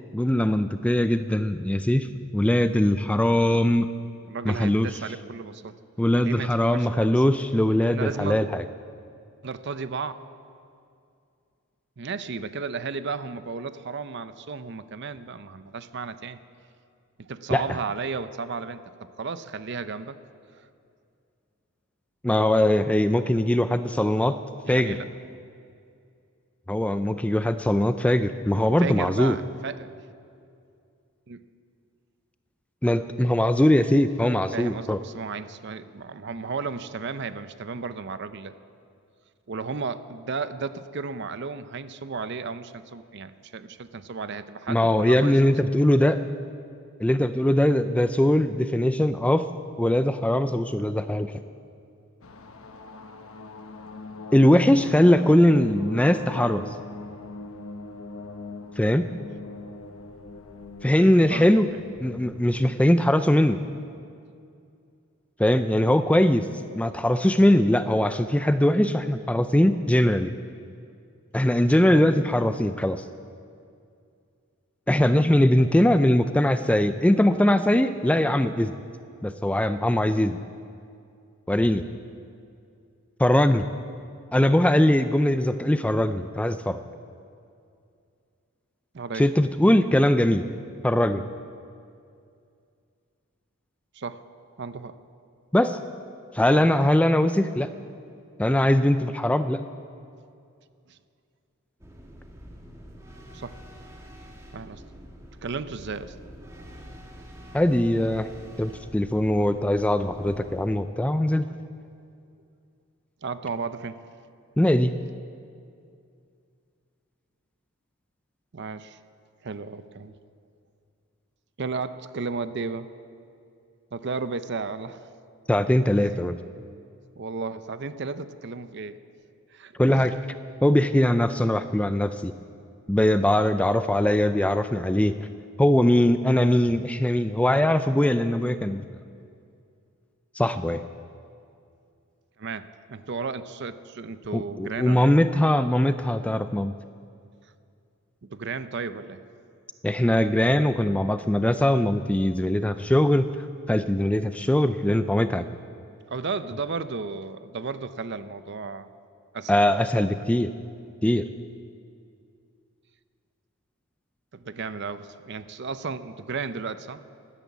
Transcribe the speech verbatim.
جملة منطقية جدا يا سيف. ولاد الحرام ما الراجل هيتداس خلوش عليه بكل بساطة. ولاد ليه ما الحرام ما يتقبلش النص؟ خلوش لولاد احنا لازم الحلال حاجة. نرتضي بعض. ماشي، يبقى كده الاهالي بقى هم بقى اولاد حرام مع نفسهم هم كمان بقى، ما عندهاش معنى تاني. انت بتصعبها لا، عليا وتصعبها على بنتك، طب خلاص خليها جنبك. ما هو هي ممكن يجي له حد صالونات يعني لا فاجر. هو ممكن يجي له حد صالونات فاجر، ما هو برضه فاجر معذور. بقى ف... ما انت- ما هو معذور يا سيف، هو امم فاهم معذور قصدك، هو. بس هو عايز ما هو ما هو لو مش تمام هيبقى مش تمام برضه مع الراجل ده. ولو هما ده ده تفكيرهم وعقلهم هينصبوا عليه او مش هينصبوا، يعني مش مش شرط ينصبوا عليه، هتبقى ما حالته هو يا ابني اللي انت كومبرومايز. بتقوله ده، اللي انت بتقوله ده ده سول ديفينيشن اوف ولاد الحرام ما سابوش ولاد الحلال حاجة. الوحش خلى كل الناس تحرص، فاهم؟ في حين ان الحلو م- م- مش محتاجين تحرصوا منه، فاهم؟ يعني هو كويس ما تحرصوش منه، لا هو عشان في حد وحش فاحنا محرصين جنرالي. احنا ان جنرال دلوقتي محرصين خلاص. احنا بنحمي بنتنا من المجتمع السيء. انت مجتمع سيء، لا يا عم اثبت. بس هو عم عم عايز يثبت. وريني، فرجني. انا ابوها قال لي الجمله دي بالظبط، قال لي فرجني، انا عايز اتفرج. على مش ايه؟ انت بتقول كلام جميل؟ فرجني. صح، عنده حق. بس هل انا هل انا وسخ؟ لا. هل انا عايز بنت في الحرام؟ لا. صح، فاهم قصدك. اتكلمتوا ازاي اصلا؟ عادي، آه، كتبت في التليفون وقلت عايز اقعد مع حضرتك يا عم وبتاع، ونزلت قعدتوا مع بعض فين؟ النادي. عاش، حلو قوي الكلام ده. يلا قعدتوا تتكلموا قد ايه بقى؟ هتلاقي ربع ساعة ولا؟ ساعتين ثلاثه مثلا. والله ساعتين ثلاثة تتكلموا في ايه؟ كل حاجه. هو بيحكي لي عن نفسه، انا بحكي له عن نفسي. بي- بعر- بيعرفوا عليا، بيعرفني عليه. هو مين، انا مين، احنا مين. هو هيعرف ابويا لان ابويا كان صاحبه يعني. كمان انتوا ورا انتوا انتوا و- انتوا و- جيران ولا ايه؟ ومامتها مامتها تعرف مامتي. انتوا جيران طيب ولا ايه؟ احنا جيران وكنا مع بعض في المدرسه، ومامتي زميلتها في الشغل. خالتي زميلتها في الشغل لان مامتها كده. او ده ده برضو ده برضو خلى الموضوع اسهل. آه، اسهل بكتير كتير. طب ده جامد قوي، يعني انتوا اصلا انتوا جيران دلوقتي صح؟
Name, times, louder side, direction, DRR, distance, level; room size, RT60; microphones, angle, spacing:
voice 1, 0.1-2.1 2.3-3.9 4.5-4.9 6.0-8.6 17.5-17.8 22.2-24.4 24.7-25.0 26.7-29.4 32.8-35.0 44.7-46.2 47.0-49.5 49.8-51.3 54.3-56.6 58.8-59.1 60.8-61.7 62.0-63.6 65.4-66.4 66.8-70.3 71.3-73.0 74.9-78.7 79.2-80.4 81.5-81.8 83.2-83.7 84.3-86.8 89.1-90.4 90.8-91.3 95.5-95.8 96.3-97.7 98.4-99.7 107.5-108.3 108.6-111.4 114.6-114.9 125.5-126.4 129.8-130.1 130.6-132.3 132.9-135.2 135.6-138.8 140.4-140.8 144.3-146.7 149.8-153.3 153.7-155.4 159.5-160.5 161.0-161.3, left 1 dB, 5° left, 10 dB, 0.3 m, -21 dB
voice 2, 4.3-5.8 6.1-7.2 7.7-8.4 9.4-10.1 12.0-16.4 17.2-20.2 24.6-25.1 28.5-29.9 31.3-31.4 34.5-38.5 39.5-45.5 61.3-61.8 75.0-75.2 84.3-84.5 88.9-89.3 93.9-94.2 94.6-95.0 100.9-101.0 103.3-103.6 104.5-104.8 105.4-106.2 113.2-114.0 118.5-119.0 119.4-120.2 121.6-122.9 123.9-125.0 126.0-126.1 127.2-129.0 129.5-130.1 142.4-145.1 148.2-149.2 156.1-158.9 159.3-160.1 164.3-167.0, right 4 dB, 55° right, 13 dB, 0.6 m, -34 dB
airplane prop distant take off +truck pass overlap, 52.2-62.4, left 2 dB, 80° left, 1.0 m, -41 dB
sound 1, 101.8-110.7, equal, 15° right, 1.7 m, -46 dB
13.0 x 12.5 x 8.2 m, 2.4 s
head